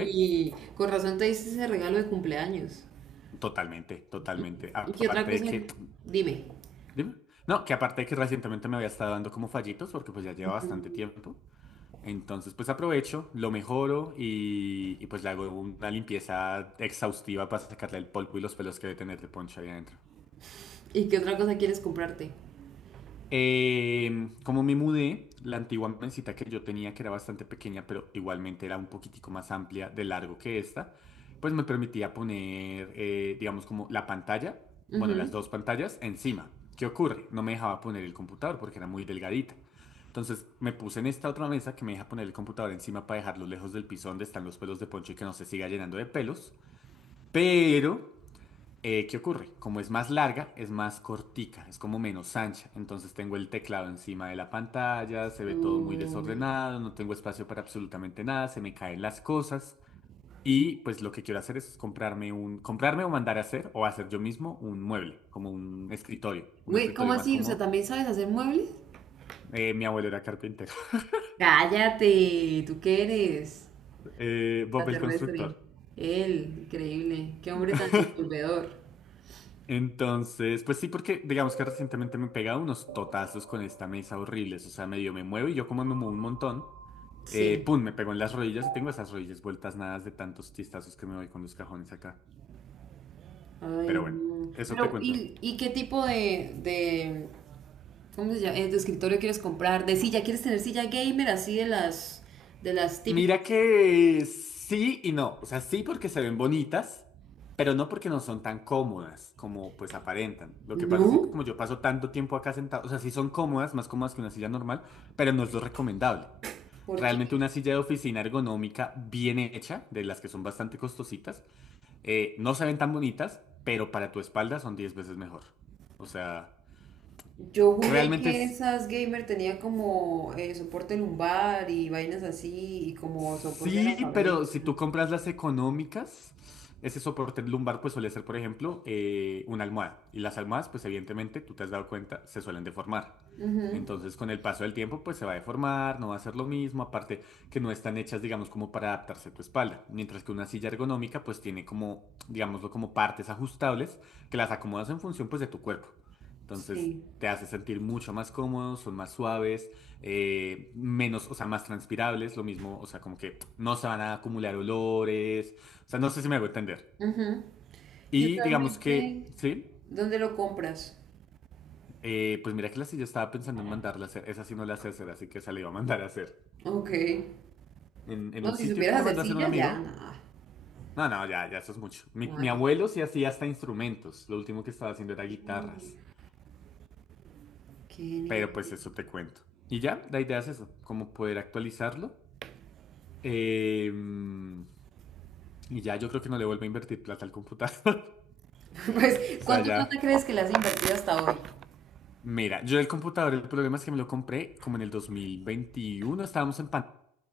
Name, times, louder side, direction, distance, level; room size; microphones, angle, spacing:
voice 1, 0.0-3.2 4.2-4.7 4.9-5.7 6.0-6.6 10.4-11.0 20.4-23.2 34.9-35.3 55.5-56.4 66.7-69.5 71.4-73.6 74.0-74.1 74.8-75.5 76.0-77.9 78.2-78.8 79.2-79.5 87.2-87.6 92.5-97.6 98.1-103.2 109.9-110.0 110.7-111.4 116.4-116.5 116.9-117.1 127.4-134.4 143.4-143.9 156.5-157.0 167.0-169.2 169.9-170.9 173.7-173.8 176.6-177.4 178.4-180.2 180.8-180.9 182.2-182.5 185.4-185.9 187.3-187.5 188.0-188.4 192.4-192.5 198.7-201.6, right 9 dB, 40° right, 0.5 m, -29 dB
voice 2, 3.4-5.9 7.0-7.2 7.5-11.3 12.0-19.9 23.3-30.9 31.4-34.6 35.0-36.5 36.8-39.5 40.1-46.5 47.3-48.0 48.8-59.7 60.4-67.6 69.5-71.3 74.2-75.5 77.5-78.1 79.7-86.6 87.3-92.1 93.9-94.1 94.5-95.0 103.1-106.9 107.6-111.1 111.3-116.3 117.0-121.4 122.0-123.4 123.7-125.5 126.0-126.5 127.9-128.4 133.3-143.1 143.7-152.0 152.3-155.9 156.5-156.8 157.2-159.6 160.0-163.3 163.6-166.8 168.1-169.1 169.4-169.6 172.0-176.3 178.1-179.8 181.0-185.8 188.3-189.3 189.7-192.1 193.2-194.7 195.7-198.0 199.5-199.9 202.2-206.8, left 6 dB, 30° left, 0.8 m, -32 dB
sound 1, 81.4-84.5 85.9-87.8 88.6-88.8, right 6 dB, 80° right, 1.9 m, -42 dB
11.5 x 7.9 x 8.6 m
hypercardioid pair, 85°, 0 cm